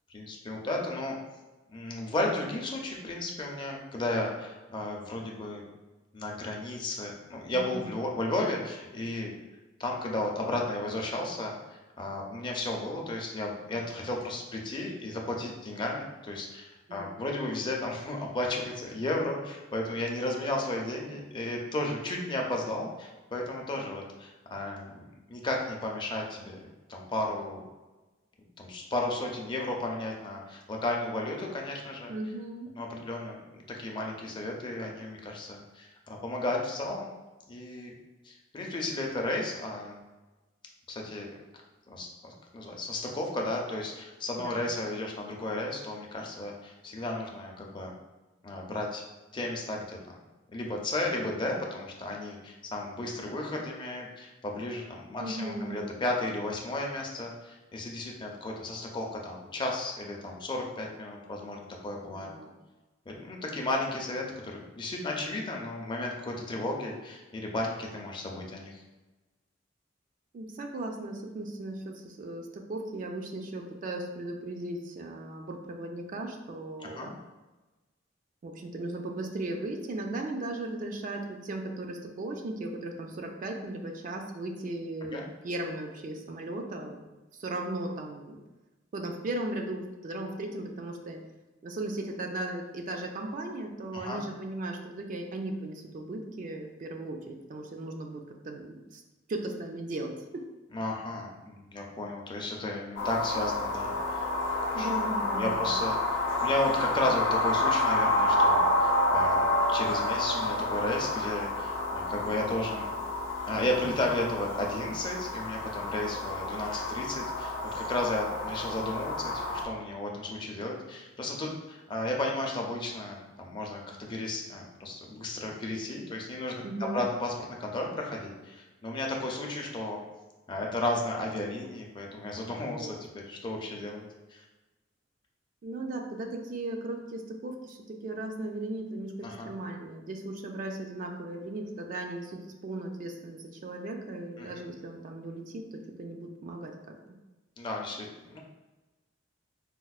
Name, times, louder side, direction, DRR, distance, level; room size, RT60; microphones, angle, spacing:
voice 1, 0.1-1.2 1.7-5.6 6.1-9.3 9.8-26.6 26.9-27.7 28.6-32.1 32.8-37.1 37.5-37.9 38.2-40.0 40.9-41.4 41.9-47.9 48.4-49.0 49.3-50.0 50.5-62.3 63.1-68.8 76.8-77.1 85.1-85.2 93.9-94.2 100.7-104.3 104.8-112.9 113.5-126.6 126.9-130.0 130.5-134.0 134.3-134.4 139.2-139.5 144.4-144.6 147.6-148.4, left 2 dB, 25° left, 0 dB, 0.4 m, -34 dB
voice 2, 7.5-8.2 16.9-17.2 32.1-32.7 44.4-44.6 55.2-55.8 62.1-62.6 70.3-77.1 78.4-87.0 87.4-88.4 88.9-91.2 91.6-99.0 99.3-100.5 104.7-105.7 126.6-127.0 132.7-132.9 135.6-146.9, right 2 dB, 45° right, 3 dB, 0.3 m, -37 dB
sound 1, 103.0-119.6, left 2 dB, 80° left, 0.6 m, -29 dB
4.1 x 2.0 x 2.3 m, 1.1 s
head